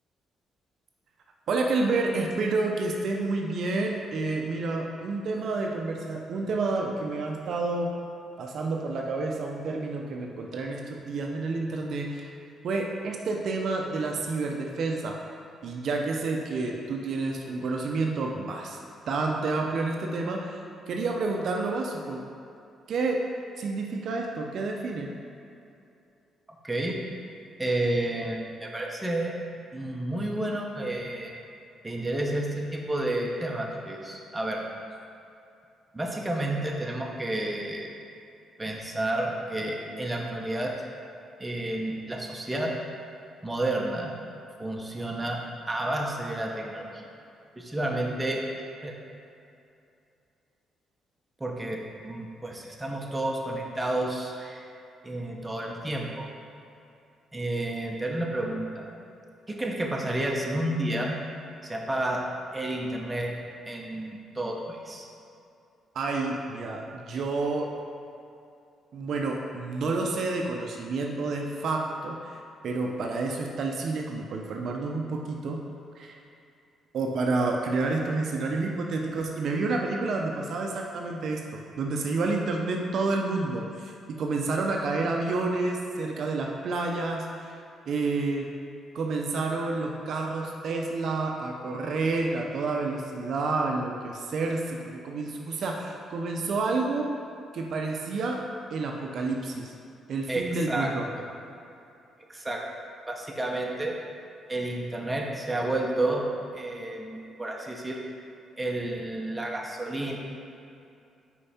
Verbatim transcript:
Hola, Kelber, espero que estés muy bien. Eh, mira, un tema de conversa, un tema que me ha estado pasando por la cabeza, un término que me encontré en estos días en el internet, fue este tema de la ciberdefensa. Y ya que sé que tú tienes un conocimiento bastante amplio en este tema, quería preguntar lo básico. ¿Qué significa esto? ¿Qué define? Ok, eh, me parece muy bueno que te interese este tipo de temas, Luis. A ver, básicamente tenemos que pensar que en la actualidad eh, la sociedad moderna funciona a base de la tecnología, principalmente eh, porque mm, pues estamos todos conectados eh, todo el tiempo. Eh, te haré una pregunta. ¿Qué crees que pasaría si un día se apaga el internet en todo tu país? Ay, mira, yo, bueno, no lo sé de conocimiento de facto, pero para eso está el cine, como para informarnos un poquito, o para crear estos escenarios hipotéticos. Y me vi una película donde pasaba exactamente esto, donde se iba al internet todo el mundo y comenzaron a caer aviones cerca de las playas, eh, comenzaron los carros Tesla a correr a toda velocidad, a enloquecerse, como comenzó, o sea, comenzó algo que parecía el apocalipsis, el fin del mundo. Exacto, exacto. Básicamente, el internet se ha vuelto, eh, por así decir, el- la gasolina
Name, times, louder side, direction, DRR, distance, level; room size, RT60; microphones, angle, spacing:
voice 1, 1.5-7.9 8.4-12.3 12.6-15.2 15.6-18.8 19.1-20.6 20.9-22.2 22.9-23.2 23.6-25.1 65.9-67.7 68.9-75.6 76.0-76.2 76.9-88.5 88.9-97.1 97.5-98.4 98.7-99.7 100.1-101.1, right 3 dB, 65° right, 1 dB, 0.6 m, -29 dB
voice 2, 26.6-27.0 27.6-29.4 29.7-31.3 31.8-34.6 35.9-37.9 38.6-40.7 41.4-42.7 43.4-44.1 44.6-45.4 45.7-47.0 47.6-48.6 48.8-48.9 51.4-54.7 55.0-56.3 57.3-58.9 59.5-61.2 61.6-62.2 62.5-63.3 63.7-65.1 100.3-100.9 102.3-103.9 104.5-106.3 106.5-108.0 108.6-110.2, right 1 dB, 15° right, -1 dB, 0.8 m, -30 dB
5.4 x 4.6 x 4.2 m, 2.6 s
cardioid pair, 90°, 0 cm